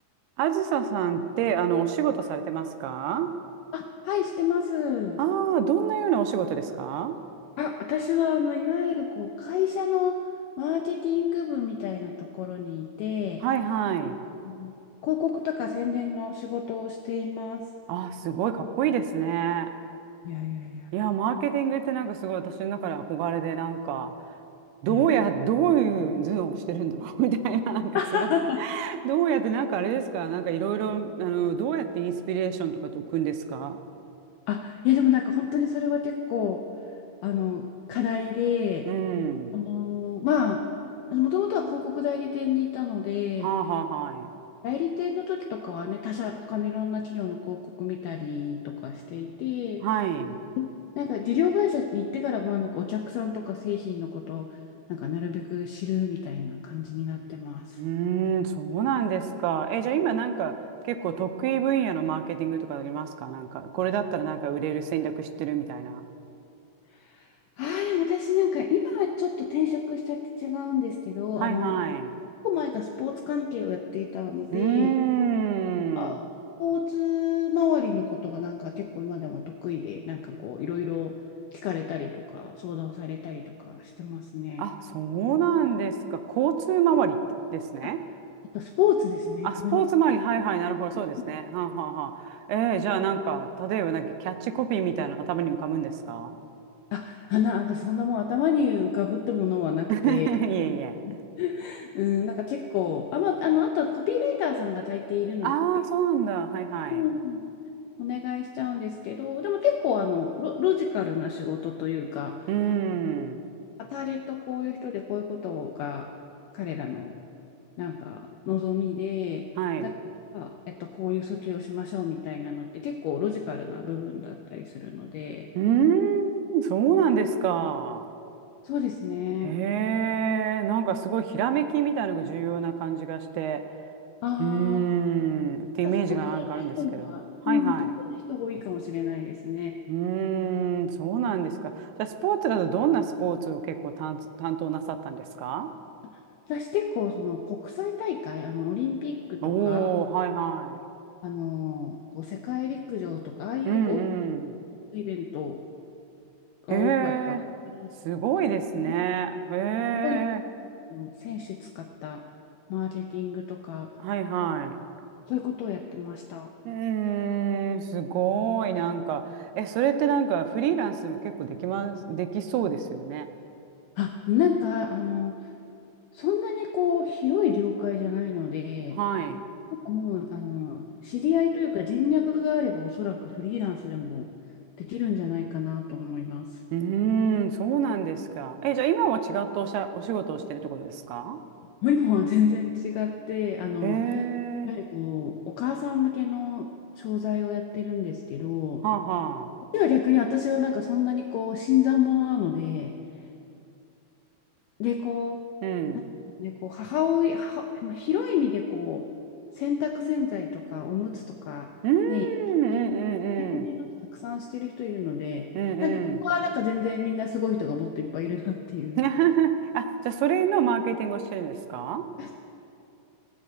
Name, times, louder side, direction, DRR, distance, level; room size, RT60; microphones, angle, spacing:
voice 1, 0.4-3.3 5.2-7.1 13.4-14.2 17.9-19.7 20.9-24.1 24.8-28.3 28.6-33.8 38.9-39.6 43.4-44.3 49.8-50.4 57.8-60.5 60.8-66.0 71.4-72.1 74.5-76.2 84.6-87.2 87.5-88.0 89.4-96.4 99.9-101.0 105.4-107.0 112.5-113.5 119.6-119.9 125.5-128.1 129.4-133.6 134.4-137.1 137.4-137.8 139.9-145.7 149.4-150.8 153.7-154.5 156.7-157.4 158.0-160.4 164.0-164.8 166.7-173.3 178.8-179.4 186.7-191.4 193.8-194.7 198.8-199.5 205.6-206.1 211.8-213.7 215.5-216.2 219.0-222.0, right 8 dB, 90° right, 8 dB, 2.6 m, -27 dB
voice 2, 3.7-5.2 7.6-10.2 10.6-13.4 14.5-14.7 15.0-17.6 20.3-20.9 24.9-25.1 27.9-28.6 34.5-36.6 37.2-38.9 39.5-40.6 41.1-43.5 44.6-49.8 50.6-50.7 51.0-54.5 54.9-57.8 67.1-67.3 67.6-71.8 72.4-74.9 76.0-76.2 76.6-81.2 81.5-84.7 88.5-89.8 96.9-100.3 101.1-105.5 106.9-107.4 108.0-112.4 113.8-116.1 116.5-117.1 117.8-119.5 119.8-119.9 120.3-125.5 128.6-129.6 134.2-134.8 135.8-137.8 138.1-139.7 146.5-149.9 151.2-154.0 154.9-155.6 156.7-157.4 157.7-157.9 158.8-158.9 160.0-160.2 160.9-162.2 162.7-163.9 165.3-166.5 174.0-175.4 176.1-179.0 179.9-184.3 184.8-186.5 191.8-194.0 194.7-196.7 197.0-198.8 199.7-203.0 204.8-205.4 206.4-209.1 209.6-211.7 212.1-212.3 212.7-212.8 213.4-213.9 214.1-215.5 215.8-219.0 222.2-222.4, left 8 dB, 85° left, 4 dB, 1.9 m, -28 dB
16.5 x 6.3 x 7.8 m, 2.7 s
omnidirectional pair, 4.4 m